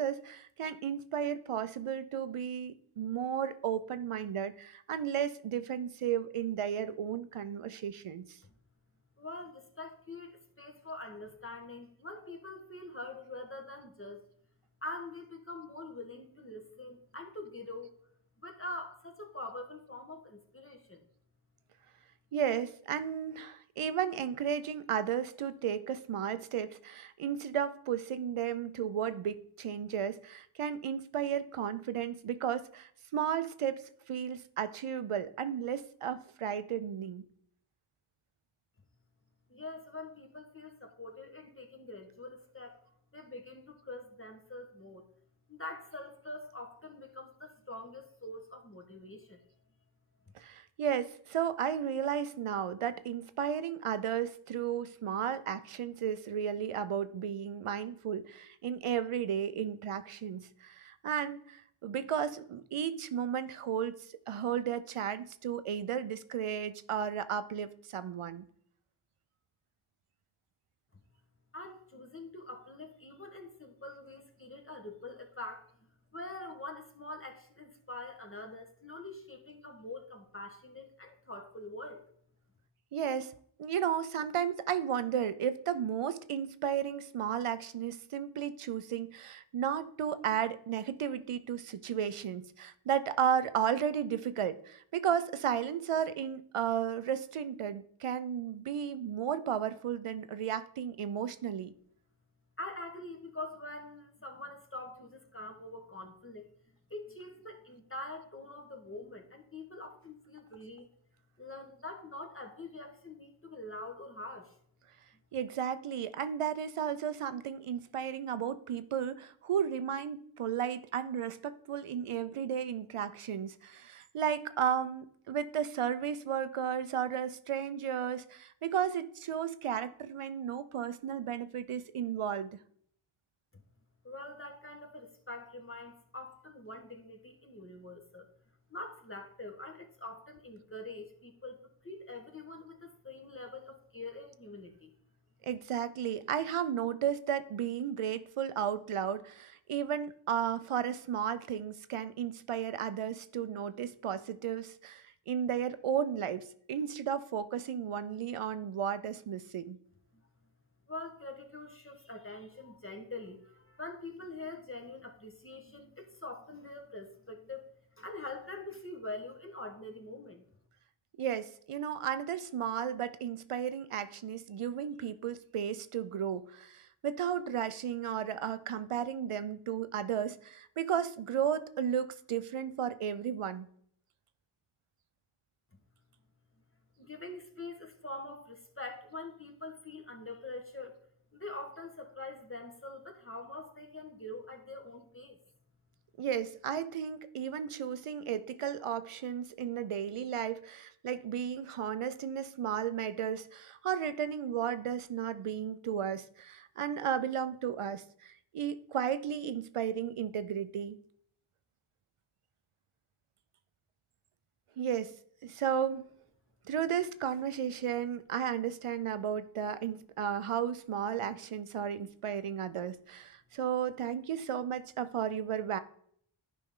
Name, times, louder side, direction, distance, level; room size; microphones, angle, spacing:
voice 1, 0.0-8.4 22.3-37.3 50.3-68.4 82.9-83.3 83.6-101.7 115.3-132.6 145.4-159.8 171.2-183.7 196.2-211.0 214.8-215.1 215.4-216.1 216.7-225.8, right 9 dB, 85° right, 0.6 m, -34 dB
voice 2, 9.2-14.2 14.8-17.9 18.4-21.0 39.5-42.8 43.1-45.0 45.5-49.4 71.5-75.7 76.1-82.0 102.6-106.5 106.9-110.9 111.4-114.5 133.5-133.6 134.0-138.3 138.7-144.9 160.9-167.7 168.0-170.4 187.0-190.9 191.3-195.4, left 2 dB, 25° left, 1.4 m, -44 dB
11.0 x 5.2 x 3.7 m
wide cardioid pair, 50°, 50 cm